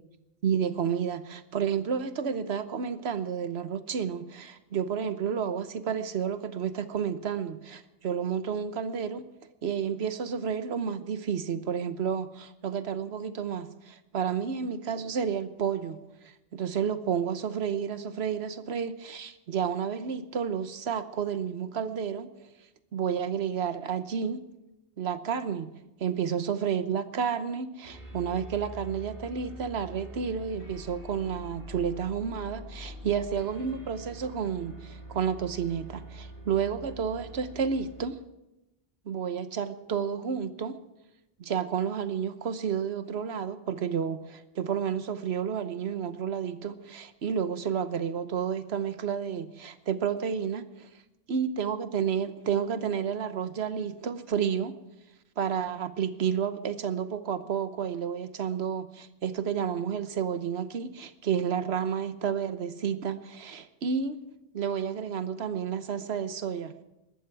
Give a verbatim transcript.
Y de comida. Por ejemplo, esto que te estaba comentando del arroz chino, yo por ejemplo lo hago así parecido a lo que tú me estás comentando. Yo lo monto en un caldero y ahí empiezo a sofreír lo más difícil, por ejemplo, lo que tarda un poquito más. Para mí, en mi caso, sería el pollo. Entonces lo pongo a sofreír, a sofreír, a sofreír. Ya una vez listo, lo saco del mismo caldero. Voy a agregar allí la carne. Empiezo a sofreír la carne. Una vez que la carne ya está lista, la retiro y empiezo con la chuleta ahumada y así hago el mismo proceso con, con la tocineta. Luego que todo esto esté listo, voy a echar todo junto, ya con los aliños cocidos de otro lado, porque yo, yo por lo menos sofrío los aliños en otro ladito y luego se lo agrego toda esta mezcla de, de proteína y tengo que tener, tengo que tener el arroz ya listo, frío, para aplicarlo echando poco a poco. Ahí le voy echando esto que llamamos el cebollín aquí, que es la rama esta verdecita. Y le voy agregando también la salsa de soya.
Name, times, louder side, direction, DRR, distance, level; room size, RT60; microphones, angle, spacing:
voice 1, 0.4-9.3 9.6-22.3 22.9-24.4 25.0-38.2 39.1-40.8 41.4-50.9 51.3-54.7 55.4-64.2 64.5-66.8, right 7 dB, 85° right, 12 dB, 1.2 m, -31 dB
sound 1, 27.8-38.2, equal, 60° right, 8.2 m, -45 dB
20.0 x 14.0 x 4.7 m, 0.96 s
omnidirectional pair, 1.0 m